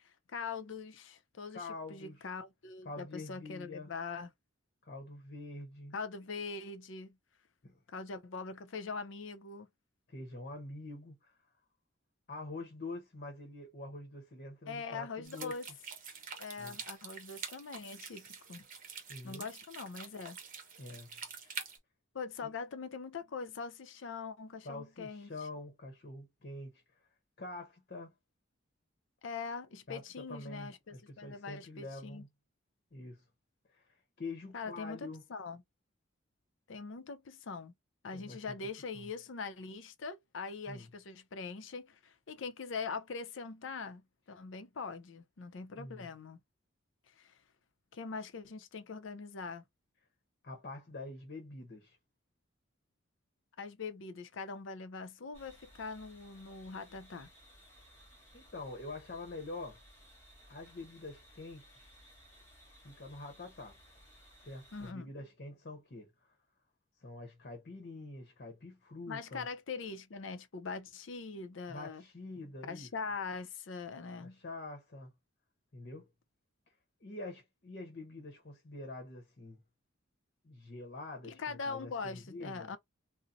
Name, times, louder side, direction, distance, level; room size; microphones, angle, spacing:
voice 1, 0.0-4.3 5.9-7.2 7.9-9.7 14.7-15.7 16.4-18.7 19.2-20.4 21.5-21.6 22.1-25.3 29.2-32.2 34.5-35.6 36.7-37.7 38.0-44.0 44.3-46.4 47.1-47.4 47.9-49.6 53.6-57.3 64.7-65.1 69.1-72.0 72.6-74.4 81.3-82.8, left 4 dB, 70° left, 0.5 m, -42 dB
voice 2, 1.5-2.2 2.8-3.9 4.8-5.9 7.6-7.8 10.1-11.4 12.3-15.6 16.6-16.8 19.1-19.4 20.8-21.2 22.4-22.5 24.6-26.8 27.4-28.1 29.9-32.3 32.9-33.2 33.7-35.2 38.1-38.4 38.9-39.1 40.7-40.9 45.8-46.1 50.4-52.0 58.3-59.8 60.5-61.9 62.8-63.8 64.4-66.3 67.0-69.5 71.7-72.9 74.2-75.1 75.7-76.1 77.0-79.6 80.4-82.7, left 2 dB, 50° left, 0.9 m, -46 dB
sound 1, 15.2-21.8, right 6 dB, 45° right, 0.9 m, -46 dB
sound 2, 55.3-64.9, equal, 15° left, 1.5 m, -59 dB
4.0 x 2.1 x 2.6 m
head